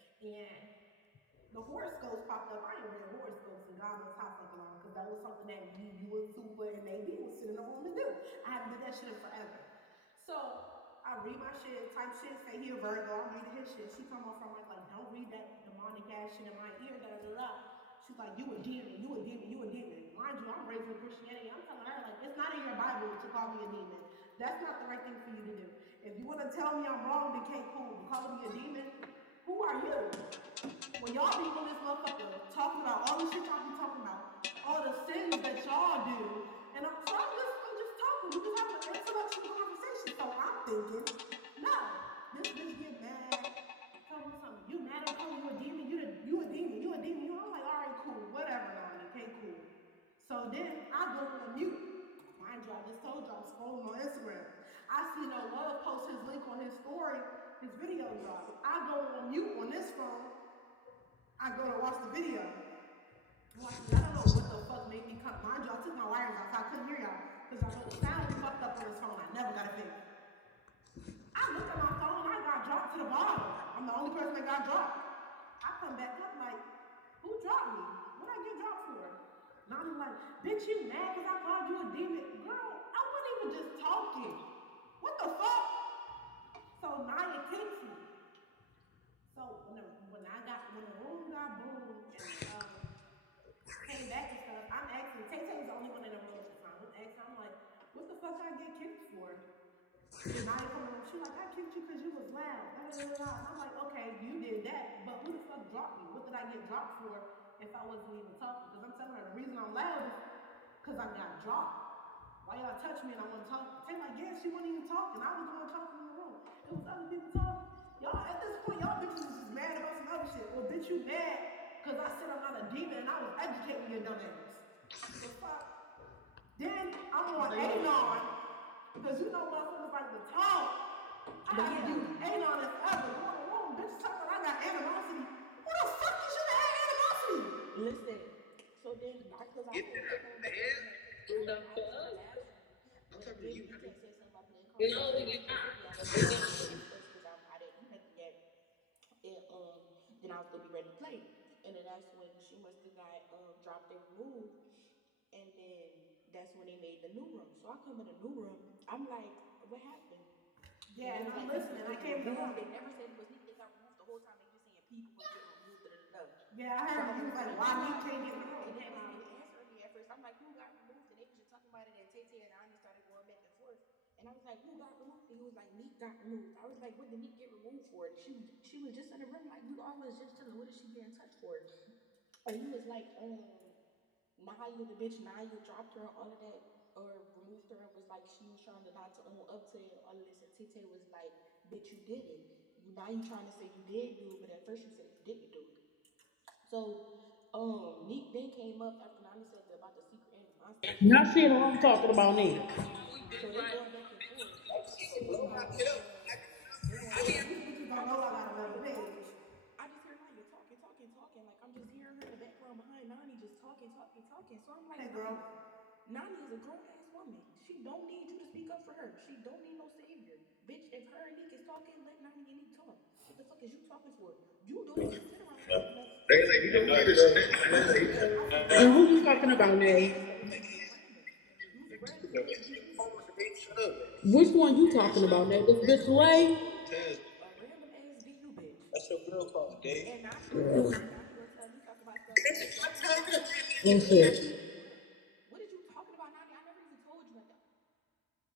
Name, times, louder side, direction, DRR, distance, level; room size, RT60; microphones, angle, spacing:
voice 1, 0.2-0.7 1.5-9.6 10.3-10.6 11.0-17.5 18.2-28.9 29.5-30.1 31.0-34.2 34.6-41.1 41.6-42.0 42.3-43.5 44.1-49.6 50.3-51.8 52.3-57.2 57.6-60.3 61.4-62.6 63.5-67.2 67.5-69.9 71.3-74.9 75.6-76.6 77.2-79.1 79.7-84.4 85.0-85.6 86.8-88.0 89.4-92.9 93.9-97.5 97.9-99.4 100.3-107.2 107.6-110.1 110.8-111.7 112.5-116.3 116.7-117.5 118.0-121.4 121.8-124.4 125.4-125.6 126.6-128.3 129.0-130.7 131.5-135.2 135.6-137.5 161.0-162.6 165.2-165.4 166.5-169.2 207.3-209.1 212.2-212.3 215.0-215.3 223.2-223.4 228.5-229.6, right 3 dB, 40° right, 0 dB, 2.7 m, -40 dB
sound 1, 30.3-32.6 33.1-34.1 34.4-35.0 35.3-36.6 37.1-40.6 41.1-42.1 42.4-43.0 43.3-44.6 45.1-46.1, left 12 dB, 80° left, 0.5 m, -44 dB
voice 2, 58.2-58.6 86.5-86.7 90.6-90.7 92.1-92.2 92.7-92.9 96.3-96.5 97.8-97.9 98.3-98.4 116.5-116.6 119.7-119.9 124.1-124.3 125.0-125.2 126.6-127.1 127.4-128.1 128.9-129.0 131.3-132.2 137.7-138.3 138.7-148.3 149.2-151.2 151.6-154.9 155.3-159.3 159.6-160.3 161.0-166.3 167.0-173.8 174.2-181.9 182.5-183.7 184.4-186.6 187.0-191.3 191.6-192.4 192.8-195.7 196.5-201.2 203.3-204.6 205.5-209.3 209.8-215.5 216.1-223.0 223.3-227.7 228.1-229.3 229.6-230.6 230.9-231.0 231.7-233.3 237.4-238.9 240.0-244.3 244.8-245.1 245.5-247.6, right 4 dB, 80° right, -1 dB, 1.7 m, -50 dB
voice 3, 63.7-64.4 71.0-71.1 92.2-92.5 93.7-94.0 100.1-100.4 124.9-125.0 126.0-126.1 140.0-140.8 141.3-142.2 143.3-143.5 144.8-146.8 200.8-203.7 204.4-206.0 206.3-206.4 206.6-207.4 225.0-225.1 225.7-225.8 226.3-230.2 230.4-230.6 232.3-232.6 233.0-233.1 233.4-237.1 239.3-240.1 240.5-241.0 242.4-244.5, left 5 dB, 35° left, 10 dB, 0.6 m, -27 dB
24.0 x 9.8 x 3.7 m, 2.2 s
cardioid pair, 90°, 30 cm